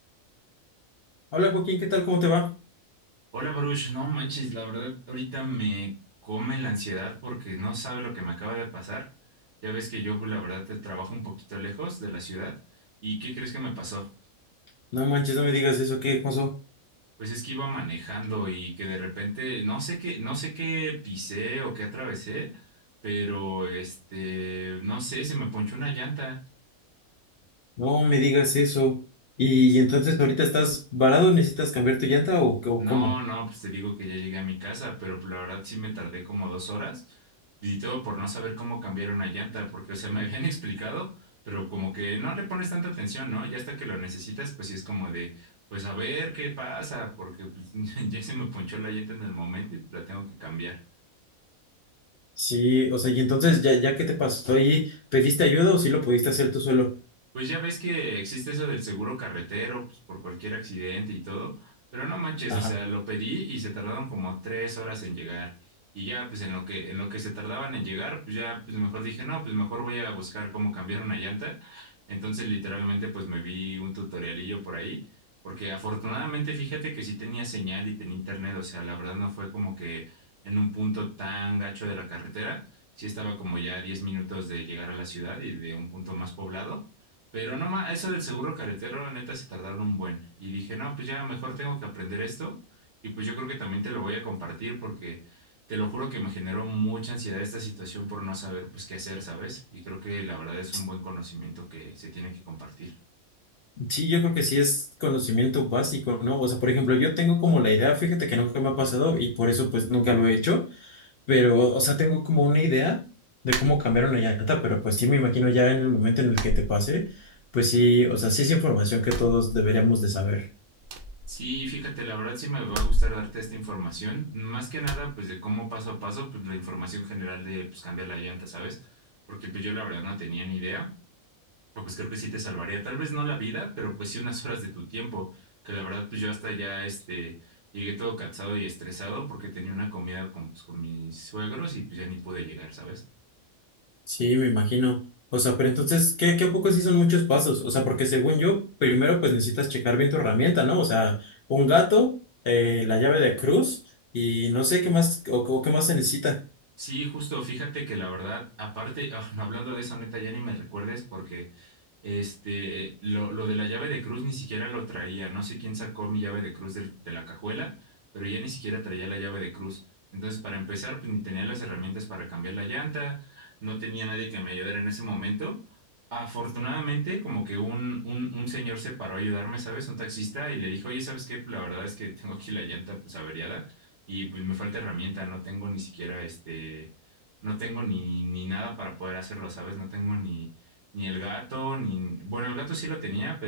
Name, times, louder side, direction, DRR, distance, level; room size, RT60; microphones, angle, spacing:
voice 1, 1.3-2.5 14.9-16.5 27.8-29.0 29.4-33.1 52.4-56.9 62.5-62.7 103.8-113.0 113.4-117.3 117.5-120.5 144.1-145.0 145.3-152.2 152.5-153.8 154.1-156.4, left 2 dB, 55° left, 2 dB, 0.7 m, -23 dB
voice 2, 3.3-5.9 6.2-9.0 9.6-12.5 13.0-14.1 17.2-22.6 23.0-26.4 29.7-29.8 32.8-37.2 37.6-41.1 41.4-50.8 57.3-65.5 65.9-75.0 75.4-82.6 83.0-86.8 87.3-92.5 93.1-102.9 121.3-128.7 129.3-130.9 131.7-143.0 156.8-161.8 162.0-169.8 170.1-175.5 176.1-186.9 187.4-190.5 190.9-193.4, right 1 dB, 55° right, -5 dB, 1.6 m, -33 dB
sound 1, 113.5-114.4 114.7-115.4 115.7-115.9 116.3-117.4 117.7-118.5 119.0-120.1 120.4-120.5 120.8-122.0 122.6-124.3 124.8-125.1, right 1 dB, 75° right, 1.1 m, -29 dB
4.8 x 2.1 x 3.4 m, 0.31 s
omnidirectional pair, 1.5 m